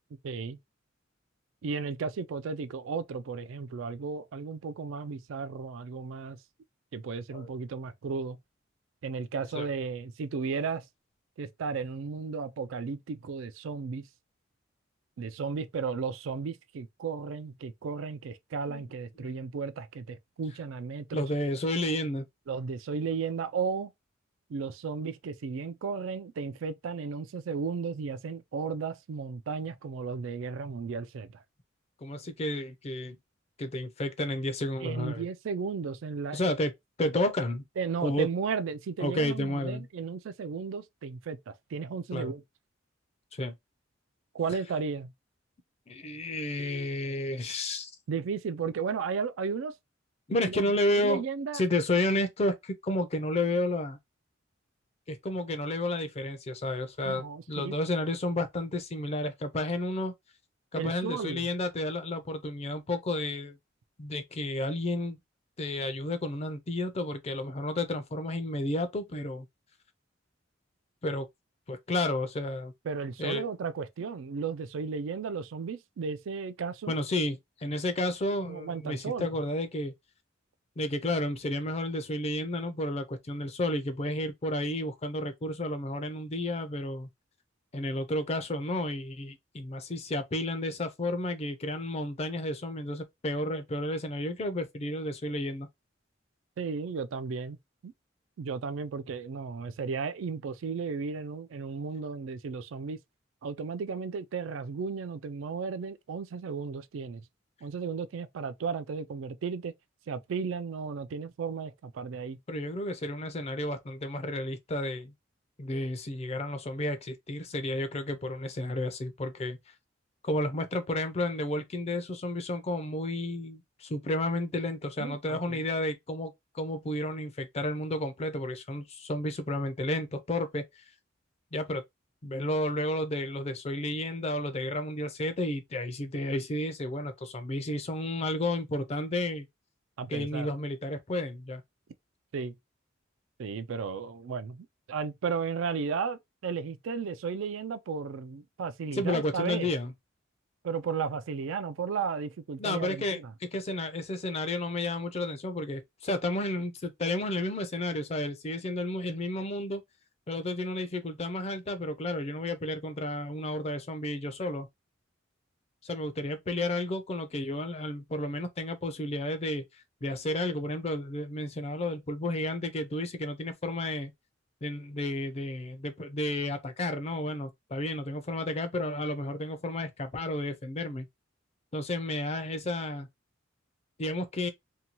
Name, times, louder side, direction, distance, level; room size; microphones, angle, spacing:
voice 1, 0.2-0.6 1.6-6.4 6.9-8.4 9.0-10.8 11.4-14.1 15.2-21.2 22.5-23.9 24.5-31.4 34.8-36.5 37.0-37.1 37.8-42.4 44.3-45.1 48.1-49.7 50.5-51.6 57.0-57.8 60.8-61.5 72.8-76.9 78.5-79.3 96.6-97.6 97.8-97.9 98.4-103.0 103.4-107.2 107.6-109.7 110.1-112.4 125.0-125.6 140.0-140.5 142.3-142.6 143.4-149.7 150.6-153.3, right 5 dB, 85° right, 0.4 m, -34 dB
voice 2, 21.1-22.2 32.0-33.2 33.6-35.3 36.3-36.7 37.0-37.6 38.0-38.3 39.0-39.9 42.1-42.3 43.3-43.6 45.9-47.9 50.3-51.2 51.5-54.0 55.1-60.1 60.7-63.6 64.0-65.2 65.6-69.5 71.0-71.3 71.7-72.7 73.2-73.4 76.9-79.9 80.8-87.1 87.7-95.7 112.5-115.1 115.6-119.6 120.2-130.6 131.5-131.8 132.2-139.5 140.1-141.6 148.9-149.9 152.6-153.2 153.5-159.8 160.3-164.7 165.8-169.6 170.0-174.1 174.6-181.1 181.7-183.1 184.0-184.5, left 1 dB, 35° left, 0.5 m, -32 dB
2.7 x 2.2 x 2.8 m
head